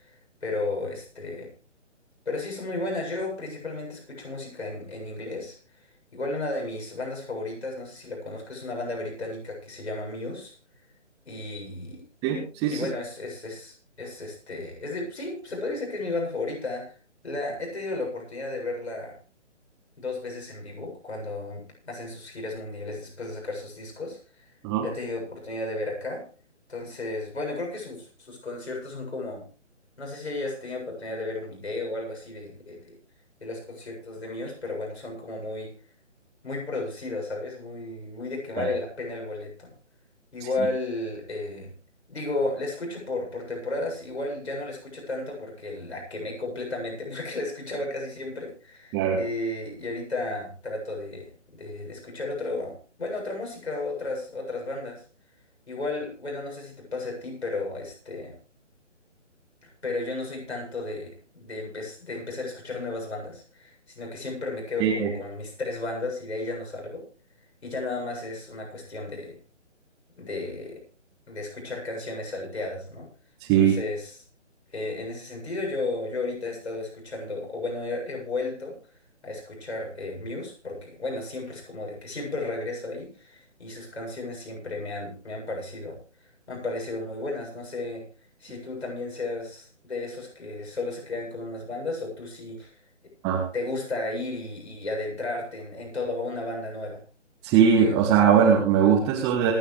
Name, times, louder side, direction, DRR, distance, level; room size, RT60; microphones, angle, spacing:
voice 1, 0.4-1.5 2.3-5.6 6.1-10.5 11.3-12.0 12.7-16.9 17.2-19.1 20.0-24.2 24.8-26.2 26.7-29.5 30.0-32.9 33.4-35.7 36.4-39.7 40.3-41.7 42.1-51.2 51.5-55.0 55.7-58.4 59.8-67.1 67.6-69.4 70.2-70.8 71.3-73.1 73.5-74.2 74.7-78.8 79.2-86.0 86.5-88.0 88.4-92.7 93.5-97.0, left 2 dB, 60° left, 0 dB, 7.7 m, -33 dB
voice 2, 12.2-12.8 24.6-24.9 38.6-38.7 48.9-49.2 64.8-65.1 73.5-73.7 93.2-93.4 97.4-99.5, right 7 dB, 10° right, -2 dB, 1.4 m, -20 dB
26.5 x 9.0 x 3.3 m, 0.36 s
figure-of-eight pair, 145°, 37 cm